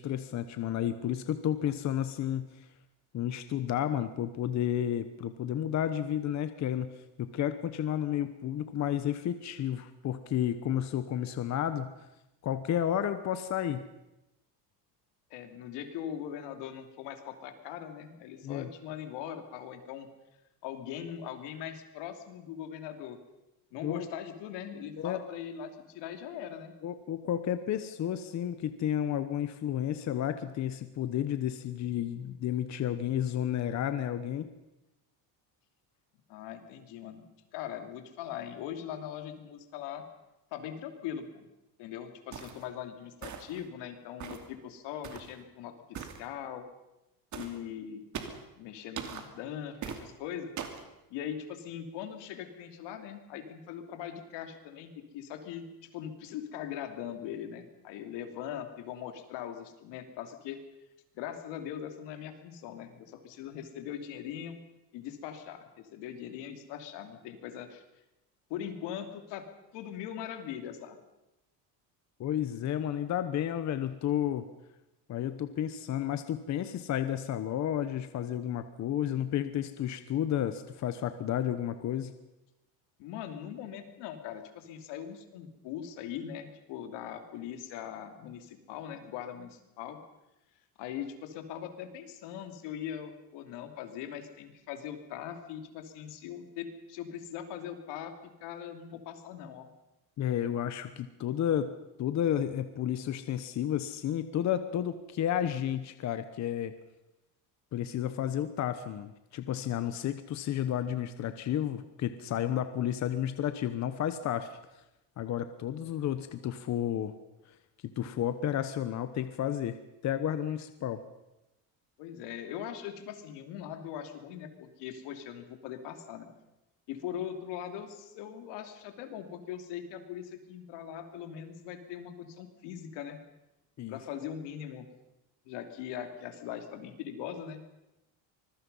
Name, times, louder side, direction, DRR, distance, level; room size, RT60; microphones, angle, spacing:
voice 1, 0.0-2.7 3.1-11.9 12.4-13.8 18.4-18.7 23.8-24.1 25.0-25.2 26.8-34.5 72.2-74.5 75.1-82.1 100.2-101.7 102.0-106.7 107.7-114.6 115.2-117.1 118.0-119.8 120.0-121.0 133.8-134.0, left 10 dB, 40° left, 10 dB, 1.1 m, -32 dB
voice 2, 15.3-20.1 20.6-23.2 23.7-26.7 36.3-37.2 37.5-40.0 40.5-41.4 41.8-46.7 47.3-48.0 48.6-50.5 51.1-60.6 61.1-64.6 64.9-67.8 68.5-69.5 69.7-71.0 83.0-90.0 90.8-98.1 98.4-99.7 122.0-126.3 126.9-133.2 133.9-134.9 135.4-137.6, left 9 dB, 80° left, 6 dB, 3.0 m, -41 dB
sound 1, 42.3-42.6 43.2-43.6 44.2-44.5 45.0-45.3 45.9-46.2 47.3-47.6 48.1-48.4 49.0-49.3 49.8-50.0 50.6-50.8, right 7 dB, 45° right, 2.7 m, -40 dB
25.0 x 21.0 x 5.6 m, 0.94 s
cardioid pair, 150°, 41 cm